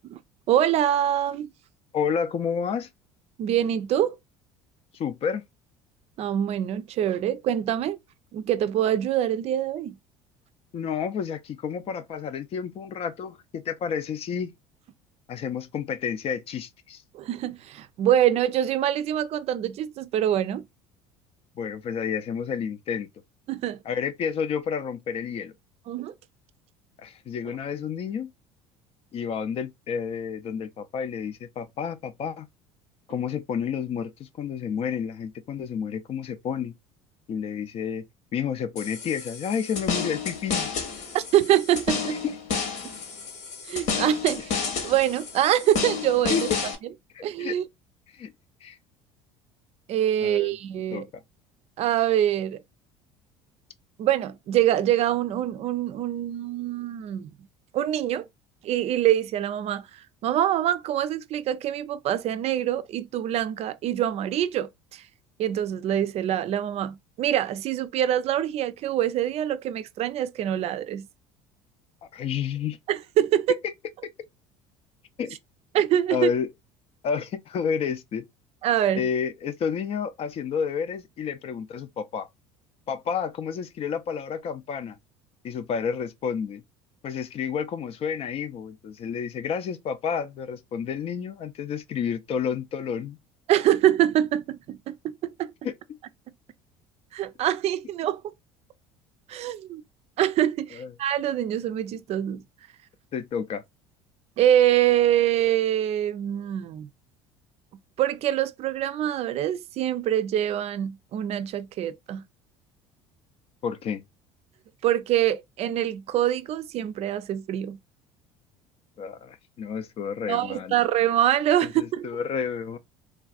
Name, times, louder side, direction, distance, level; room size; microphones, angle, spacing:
voice 1, 0.5-1.5 3.4-4.2 6.2-8.0 8.3-10.0 17.1-20.6 23.5-23.8 25.9-26.1 41.1-42.2 43.7-44.5 44.8-46.5 47.2-47.7 49.9-51.1 51.8-52.6 54.0-57.3 57.7-58.3 58.6-65.0 65.4-71.1 72.9-73.6 75.7-76.3 78.6-79.1 93.5-95.5 97.1-98.2 99.3-99.8 100.2-102.4 104.4-106.9 108.0-112.2 114.8-117.8 120.3-122.1, right 11 dB, 50° right, 0.4 m, -25 dB
voice 2, 1.9-2.9 4.9-5.4 10.7-14.5 15.3-17.0 21.6-23.1 23.8-25.5 27.0-28.3 29.1-32.5 33.1-36.7 37.3-38.0 38.3-40.7 46.3-46.4 47.1-47.6 48.1-48.3 48.6-48.8 50.2-50.5 50.9-51.2 72.1-72.8 73.6-73.7 74.0-74.1 75.2-75.4 76.1-76.5 77.0-78.2 79.0-82.3 82.9-85.0 85.4-86.6 87.0-93.2 95.6-96.0 100.8-100.9 103.1-103.6 113.6-114.0 119.0-120.8 121.8-122.8, left 7 dB, 45° left, 0.5 m, -30 dB
sound 1, 38.8-46.8, left 5 dB, 60° left, 1.0 m, -31 dB
3.3 x 2.4 x 2.4 m
hypercardioid pair, 75°, 14 cm